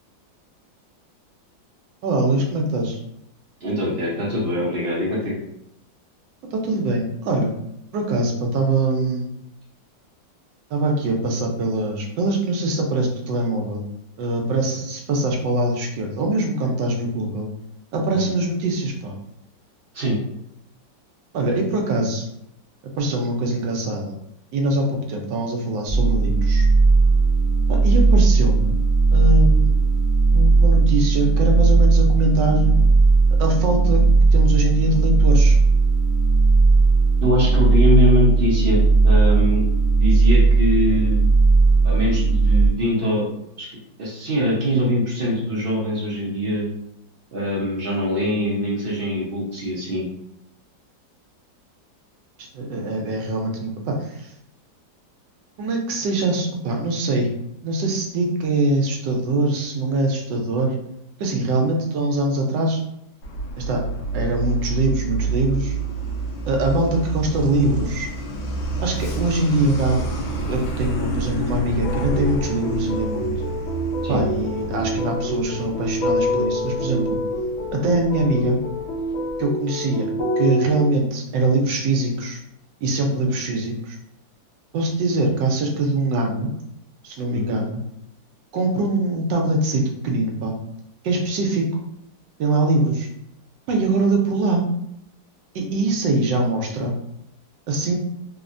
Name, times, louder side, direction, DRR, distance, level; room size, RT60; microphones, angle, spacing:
voice 1, 2.0-3.0 6.5-7.5 7.9-9.3 10.7-13.8 14.2-17.5 17.9-19.2 21.3-22.2 23.0-24.2 24.5-26.7 27.7-28.8 29.1-29.8 30.3-32.7 33.4-34.0 34.3-35.6 52.4-54.0 55.6-57.3 57.6-60.8 61.2-62.8 63.6-63.8 64.1-65.8 66.5-68.1 68.8-70.0 70.5-73.3 74.1-77.2 77.8-78.6 79.4-82.4 82.8-84.0 84.7-86.5 87.0-87.8 88.5-90.5 91.0-91.6 92.4-93.1 93.7-94.6 95.5-96.9 97.7-98.0, right 2 dB, 75° right, 2 dB, 1.2 m, -23 dB
voice 2, 3.6-5.3 18.1-18.3 19.9-20.2 37.2-39.6 40.0-41.2 41.8-43.3 43.6-43.7 44.0-46.7 47.3-50.0 74.0-74.2 87.3-87.6, left 1 dB, 50° right, -6 dB, 0.7 m, -22 dB
sound 1, 25.9-42.7, right 3 dB, 20° right, 0.7 m, -16 dB
Truck, 63.2-79.4, right 3 dB, 85° left, 1.4 m, -29 dB
sound 2, 71.8-80.9, left 1 dB, 65° left, 0.9 m, -27 dB
3.6 x 2.0 x 2.5 m, 0.77 s
omnidirectional pair, 2.1 m